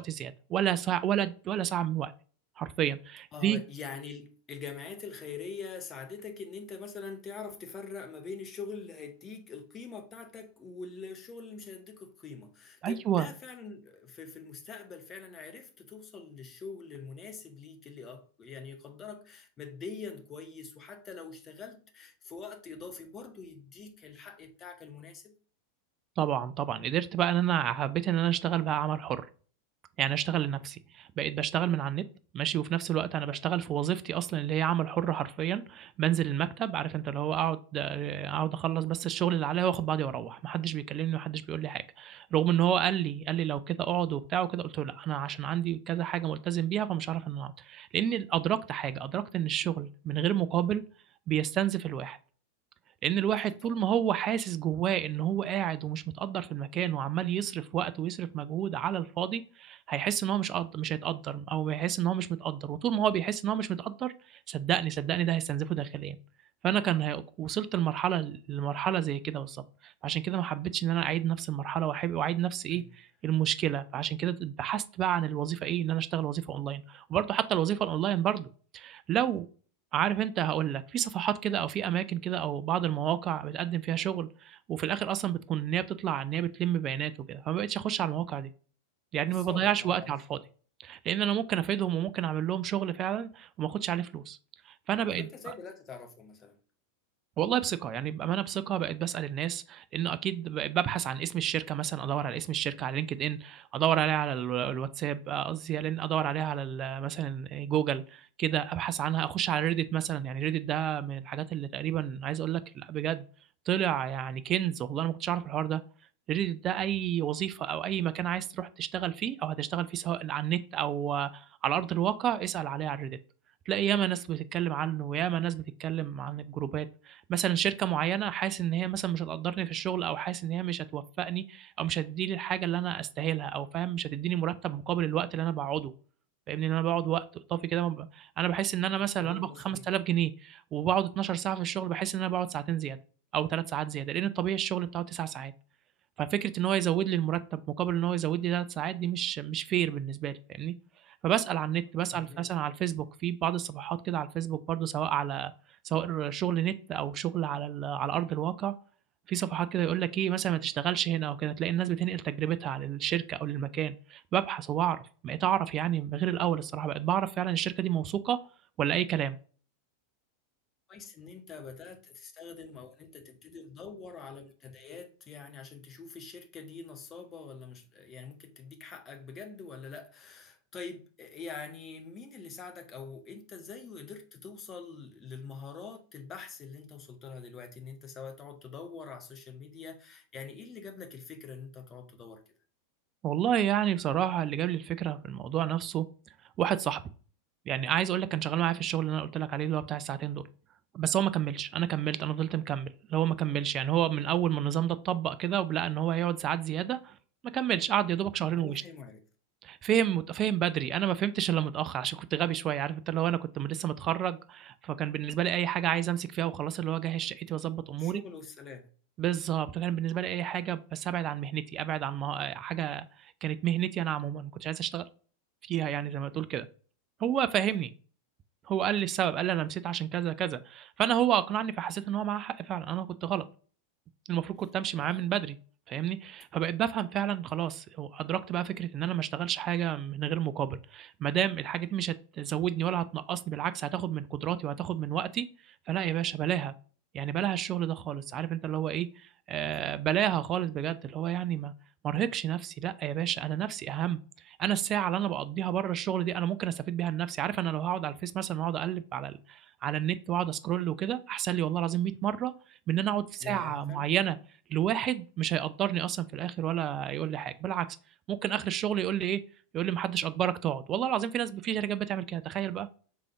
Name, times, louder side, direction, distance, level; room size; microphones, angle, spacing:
voice 1, 0.0-2.1 2.6-3.6 12.8-13.3 26.2-29.3 30.0-32.0 32.3-50.8 51.3-52.2 53.0-66.2 66.6-72.8 73.2-79.5 79.9-88.5 89.1-90.4 90.8-94.4 94.9-95.5 97.4-113.2 113.7-115.8 116.3-123.2 123.7-135.9 136.5-137.2 137.5-143.0 143.3-145.5 146.2-150.7 151.2-155.5 155.8-158.7 159.3-168.4 168.8-169.4 193.2-196.1 196.6-197.0 197.7-200.5 200.9-207.1 207.5-208.8 209.6-218.2 219.2-223.0 223.4-225.0 225.6-226.7 227.2-227.9 228.7-233.4 234.3-235.6 235.9-245.5 245.9-246.7 247.1-251.7 252.0-254.2 254.5-262.5 262.9-264.4 264.7-267.9 268.3-269.4 269.7-272.9, right 11 dB, 30° right, 0.3 m, -30 dB
voice 2, 3.3-25.4 53.4-53.5 72.7-72.9 89.3-90.4 95.1-96.6 139.2-139.9 152.1-152.5 170.9-192.4 208.6-209.2 218.0-218.9 234.9-235.3 249.6-249.8 250.2-250.4 263.4-264.2, left 5 dB, 25° left, 0.8 m, -44 dB
3.5 x 3.3 x 3.4 m
figure-of-eight pair, 90°, 0 cm